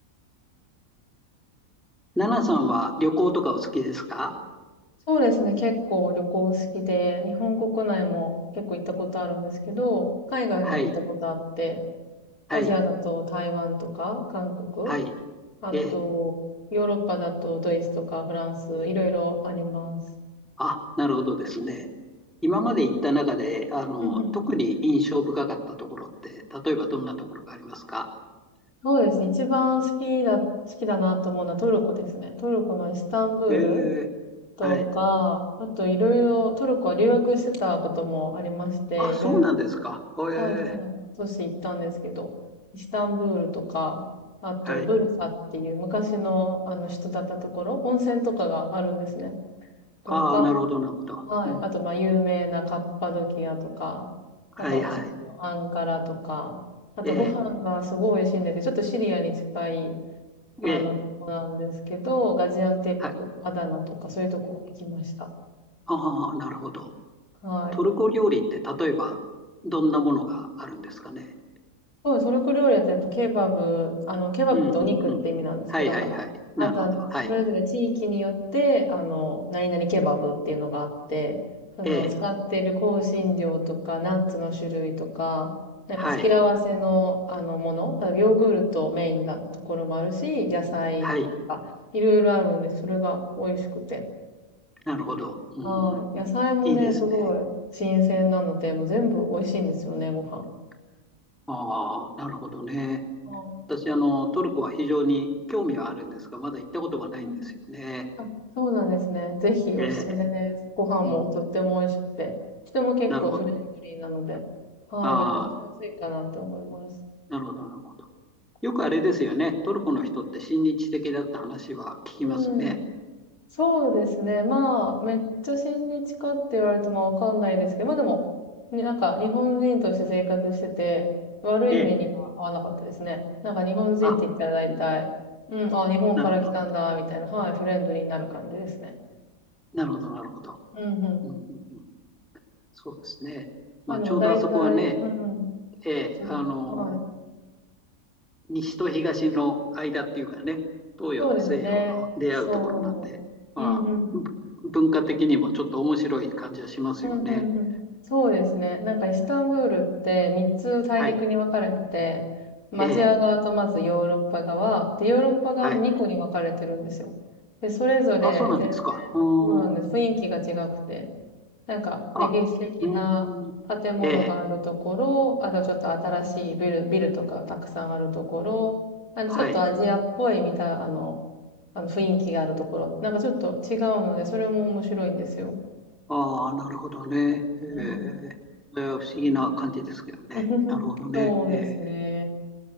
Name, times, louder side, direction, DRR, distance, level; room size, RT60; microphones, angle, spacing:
voice 1, 2.2-4.3 10.6-10.9 12.5-12.7 14.9-15.1 15.7-15.9 20.6-21.9 22.4-28.1 33.5-34.0 34.6-34.8 39.0-40.8 44.6-44.9 50.1-51.6 54.6-55.1 57.0-57.3 60.6-60.9 63.0-63.1 65.9-66.9 67.7-69.2 69.6-71.3 74.5-75.2 75.7-76.3 76.6-77.3 81.8-82.1 86.0-86.3 91.0-91.3 94.9-96.0 96.6-97.1 101.5-103.0 103.7-108.0 109.8-110.2 111.0-111.3 113.1-113.4 115.0-115.5 117.3-117.9 118.6-122.8 131.7-131.9 134.0-134.2 134.7-134.8 136.2-136.5 139.7-140.6 141.2-141.8 142.8-143.4 143.9-144.9 145.8-147.0 148.5-150.6 151.0-153.2 153.6-153.8 154.1-154.2 154.6-157.4 161.0-161.2 162.8-163.1 165.6-165.8 168.2-169.8 172.1-172.3 172.8-173.5 174.0-174.3 179.3-179.6 186.1-188.3 188.7-190.0 190.3-191.7, left 1 dB, ahead, 1 dB, 3.9 m, -27 dB
voice 2, 5.1-10.9 11.2-11.8 12.5-14.9 15.6-16.3 16.7-20.0 24.0-24.4 28.8-30.5 30.8-33.8 34.6-39.6 40.4-40.9 41.2-42.3 42.7-44.0 44.4-49.4 50.0-50.5 51.3-54.1 54.6-54.9 55.4-56.6 57.0-59.9 60.6-60.9 61.2-63.0 63.4-64.5 64.8-65.3 67.4-67.8 72.0-76.2 76.6-81.4 81.8-85.5 85.9-91.1 91.5-91.6 91.9-94.0 95.6-97.5 97.7-100.5 103.3-103.6 107.2-107.5 108.2-108.3 108.6-112.4 112.7-114.4 114.9-115.5 115.8-116.9 122.2-122.8 123.6-128.2 128.7-131.1 131.4-132.1 132.4-135.1 135.5-138.9 140.7-141.3 143.9-145.4 146.3-146.4 146.6-147.0 151.2-152.0 152.5-153.1 153.6-154.2 157.0-157.7 158.1-162.2 162.7-167.1 167.6-169.1 169.4-171.1 171.7-173.3 173.7-178.8 179.2-181.2 181.7-185.6 187.7-188.1 190.3-190.9 191.1-192.2, left 1 dB, 85° left, 1 dB, 4.5 m, -25 dB
28.0 x 21.0 x 8.3 m, 1.2 s
omnidirectional pair, 1.5 m